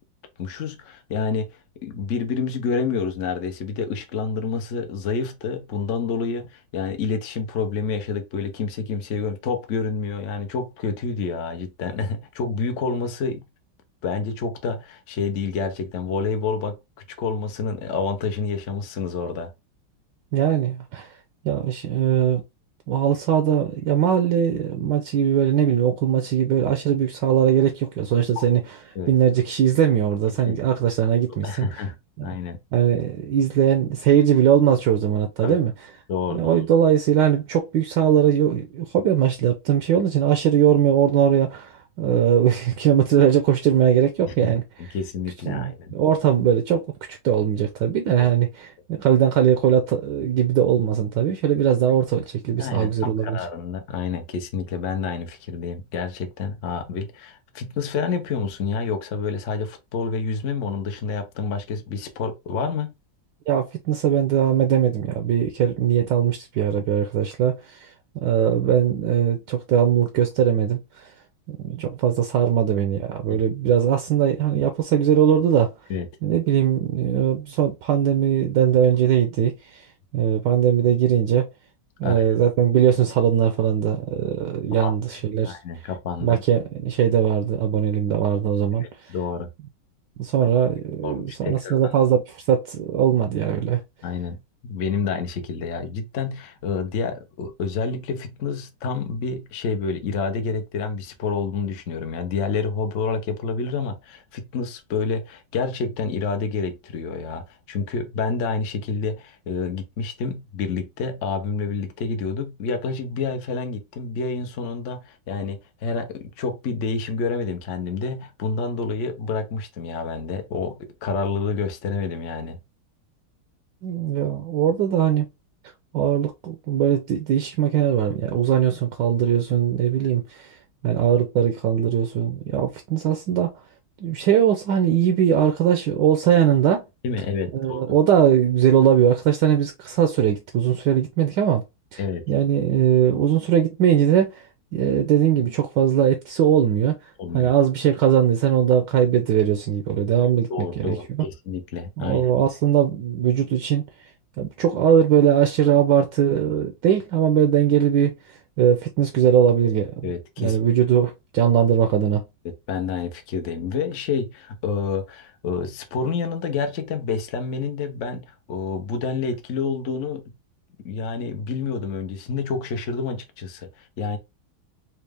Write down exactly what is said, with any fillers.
Muşuz yani birbirimizi göremiyoruz neredeyse. Bir de ışıklandırması zayıftı. Bundan dolayı yani iletişim problemi yaşadık. Böyle kimse kimseye gör top görünmüyor. Yani çok kötüydü ya cidden. Çok büyük olması bence çok da şey değil gerçekten. Voleybol bak küçük olmasının avantajını yaşamışsınız orada. Yani ya iş- e, bu halı sahada ya mahalle maçı gibi böyle ne bileyim okul maçı gibi böyle aşırı büyük sahalara gerek yok ya. Sonuçta seni Evet. binlerce kişi izlemiyor orada. Sen arkadaşlarına gitmişsin. Aynen. Yani izleyen seyirci bile olmaz çoğu zaman hatta değil Tabii. mi? Doğru E, O doğru. dolayısıyla hani çok büyük sahalara yo- hobi amaçlı yaptığım şey olduğu için aşırı yormuyor oradan oraya e, kilometrelerce koşturmaya gerek yok yani. Kesinlikle Küçük, aynen. ortam böyle çok küçük de olmayacak tabii de yani kaleden kaleye gol at gibi de olmasın tabii. Şöyle biraz daha orta ölçekli bir saha Aynen güzel tam olabilir. kararında. Aynen kesinlikle ben de aynı fikirdeyim. Gerçekten abi. Fitness falan yapıyor musun ya? Yoksa böyle sadece futbol ve yüzme mi? Onun dışında yaptığın başka bir spor var mı? Ya fitness'a ben devam edemedim ya. Bir kere niyet almıştık bir ara bir arkadaşla. Ee, Ben e, çok devamlılık gösteremedim. Çok fazla sarmadı beni ya. Böyle biraz aslında hani yapılsa güzel olurdu da Evet. ne bileyim e, son pandemiden de öncedeydi. E, Pandemide girince e, Aynen. zaten biliyorsun salonlar falan da e, yandı Kapandı. şeyler. Aynen kapandı. Baki şeyde vardı, aboneliğimde vardı o zaman. Doğru. Sonra e, Olmuş sonrasında da tekrardan. fazla bir fırsat olmadı ya öyle. Aynen. Benim de aynı şekilde ya. Cidden e, diğer özellikle fitness tam bir şey böyle irade gerektiren bir spor olduğunu düşünüyorum. Yani diğerleri hobi olarak yapılabilir ama fitness böyle gerçekten irade gerektiriyor ya. Çünkü ben de aynı şekilde e, gitmiştim birlikte abimle birlikte gidiyorduk. Yaklaşık bir ay falan gittim. Bir ayın sonunda yani her çok bir değişim göremedim kendimde. Bundan dolayı bırakmıştım ya ben de. O kararlılığı gösteremedim yani. Ya orada da hani ağırlık böyle de- değişik makineler var. Ya uzanıyorsun, kaldırıyorsun, ne bileyim. Yani ağırlıkları kaldırıyorsun. Ya fitness aslında şey olsa hani iyi bir arkadaş olsa yanında Değil mi? e, Evet, doğru. o da güzel olabiliyor. Arkadaşlarla biz kısa süre gittik. Uzun süreli gitmedik ama Evet, yani e, uzun süre gitmeyince de e, dediğin gibi çok fazla etkisi olmuyor. Hani olmuyor. az bir şey kazandıysan o da kaybediveriyorsun gibi oluyor. Devamlı gitmek Doğru, doğru. gerekiyor. Kesinlikle. Aynen. O aslında vücut için ya çok ağır böyle aşırı abartı değil ama böyle dengeli bir e, fitness güzel olabilir ya. Evet, Yani kesin. vücudu canlandırmak adına. Evet, ben de aynı fikirdeyim ve şey e, e, sporun yanında gerçekten beslenmenin de ben e, bu denli etkili olduğunu yani bilmiyordum öncesinde çok şaşırdım açıkçası. Yani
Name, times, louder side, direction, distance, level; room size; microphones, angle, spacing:
voice 1, 0.4-1.5 1.8-13.4 14.0-16.8 17.2-19.5 28.4-28.5 29.0-29.1 30.5-30.6 31.3-32.0 32.2-32.6 35.4-35.5 36.1-36.6 44.3-44.4 44.8-45.9 52.6-62.9 73.3-73.4 75.9-76.1 82.0-82.3 84.8-84.9 85.5-86.4 88.8-89.5 90.4-90.5 91.0-91.9 94.0-94.4 94.6-122.6 137.0-137.8 142.0-142.2 147.2-147.5 150.5-152.3 160.0-160.6 162.4-170.3 170.8-174.2, left 5 dB, 70° left, 0.7 m, -28 dB
voice 2, 20.3-21.1 21.4-22.4 22.9-28.6 29.1-31.7 32.2-32.3 32.7-35.7 36.3-44.9 45.5-46.9 47.2-53.4 63.5-67.9 68.2-71.1 71.5-75.7 76.2-79.8 80.1-81.5 82.0-85.6 86.2-88.9 90.2-92.2 92.5-93.8 123.8-125.3 125.9-130.5 130.8-133.5 134.0-136.8 137.5-141.6 141.9-142.0 142.3-144.4 144.7-147.0 147.3-151.2 152.0-153.8 154.4-158.1 158.6-160.1 160.4-162.2, right 9 dB, 75° right, 1.1 m, -20 dB
4.3 x 2.3 x 3.3 m
omnidirectional pair, 2.3 m